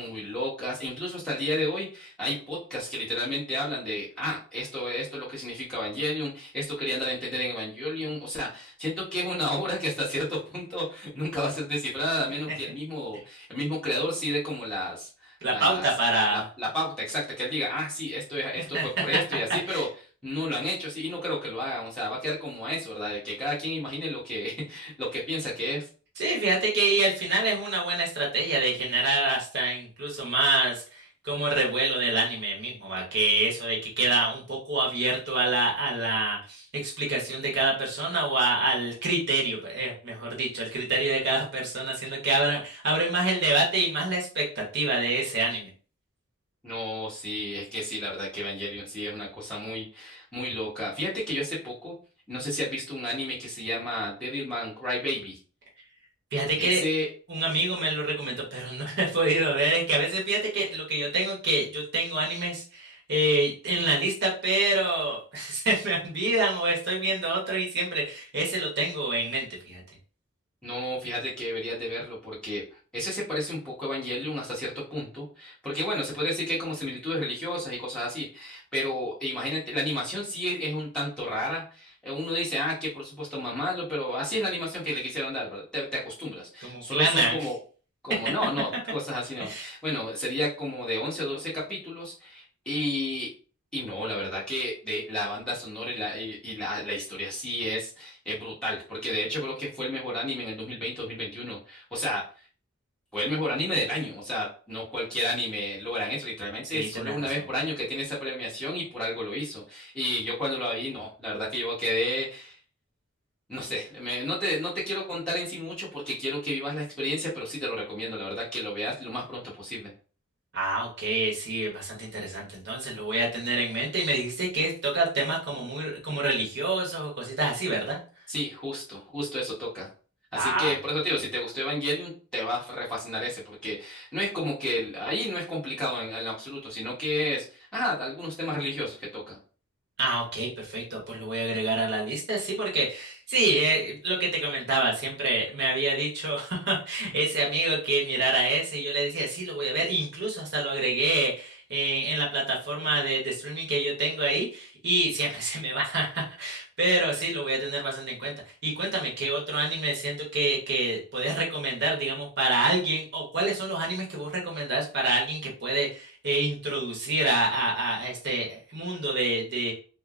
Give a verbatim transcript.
muy locas, e incluso hasta el día de hoy hay podcasts que literalmente hablan de, ah, esto, esto es lo que significa Evangelion, esto querían dar a entender en Evangelion. O sea, siento que es una obra que hasta cierto punto nunca va a ser descifrada, a menos que el mismo, el mismo creador sí dé como las... La las, pauta para... La, la pauta, exacta, que él diga, ah, sí, esto, esto fue por esto y así, pero no lo han hecho así y no creo que lo hagan. O sea, va a quedar como eso, ¿verdad? De que cada quien imagine lo que, lo que piensa que es. Sí, fíjate que y al final es una buena estrategia de generar hasta incluso más como revuelo del anime mismo, ¿va? Que eso de que queda un poco abierto a la, a la explicación de cada persona o a, al criterio, eh, mejor dicho, el criterio de cada persona, haciendo que abra, abre más el debate y más la expectativa de ese anime. No, sí, es que sí, la verdad que Evangelion sí es una cosa muy, muy loca. Fíjate que yo hace poco, no sé si has visto un anime que se llama Devilman Crybaby. Fíjate que Ese... un amigo me lo recomendó, pero no he podido ver. Es que a veces fíjate que lo que yo tengo, que yo tengo animes eh, en la lista, pero se me olvidan o estoy viendo otro y siempre ese lo tengo en mente, fíjate. No, fíjate que deberías de verlo porque ese se parece un poco a Evangelion hasta cierto punto. Porque bueno, se puede decir que hay como similitudes religiosas y cosas así. Pero imagínate, la animación sí es un tanto rara. Uno dice, ah, que por supuesto más malo, pero así es la animación que le quisieron dar, ¿verdad? Te, te acostumbras. Como Solo son como, como, no, no, cosas así no. Bueno, sería como de once o doce capítulos y, y no, la verdad que de la banda sonora y la, y, y la, la historia sí es, es brutal, porque de hecho creo que fue el mejor anime en el dos mil veinte, dos mil veintiuno. O sea, fue el mejor anime del año. O sea, no cualquier anime logran eso, literalmente sí, solo una vez por año que tiene esa premiación y por algo lo hizo. Y yo cuando lo vi, no, la verdad que yo quedé, no sé, me, no, te, no te quiero contar en sí mucho porque quiero que vivas la experiencia, pero sí te lo recomiendo, la verdad que lo veas lo más pronto posible. Ah, ok, sí, es bastante interesante. Entonces lo voy a tener en mente y me dijiste que toca temas como muy como religiosos o cositas así, ¿verdad? Sí, justo, justo eso toca. Así ah. que, por eso te digo, si te gustó Evangelion, te va a refascinar ese, porque no es como que, ahí no es complicado en, en absoluto, sino que es, ah, algunos temas religiosos que toca. Ah, ok, perfecto, pues lo voy a agregar a la lista, sí, porque, sí, eh, lo que te comentaba, siempre me había dicho ese amigo que mirara ese, y yo le decía, sí, lo voy a ver, incluso hasta lo agregué eh, en la plataforma de, de streaming que yo tengo ahí, y siempre se me va. Pero sí, lo voy a tener bastante en cuenta. Y cuéntame, ¿qué otro anime siento que, que puedes recomendar, digamos, para alguien? ¿O cuáles son los animes que vos recomendás para alguien que puede eh, introducir a, a, a este mundo de, de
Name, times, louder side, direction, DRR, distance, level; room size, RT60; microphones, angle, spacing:
voice 1, 0.0-15.9 16.3-19.9 20.2-25.8 46.6-51.9 52.3-55.4 56.6-57.1 70.6-72.6 72.9-87.6 88.0-93.3 93.7-102.2 103.1-112.6 113.5-119.9 128.3-129.9 130.3-139.4, left 1 dB, 5° left, -7 dB, 1.0 m, -31 dB
voice 2, 15.4-16.4 18.7-18.8 19.1-19.2 19.7-19.8 26.2-45.7 56.3-56.8 57.3-69.8 86.6-87.5 89.4-89.7 106.7-107.1 120.5-128.0 130.3-130.7 140.0-158.3 158.6-169.7, right 2 dB, 50° right, -2 dB, 0.9 m, -27 dB
3.1 x 2.1 x 2.4 m, 0.38 s
head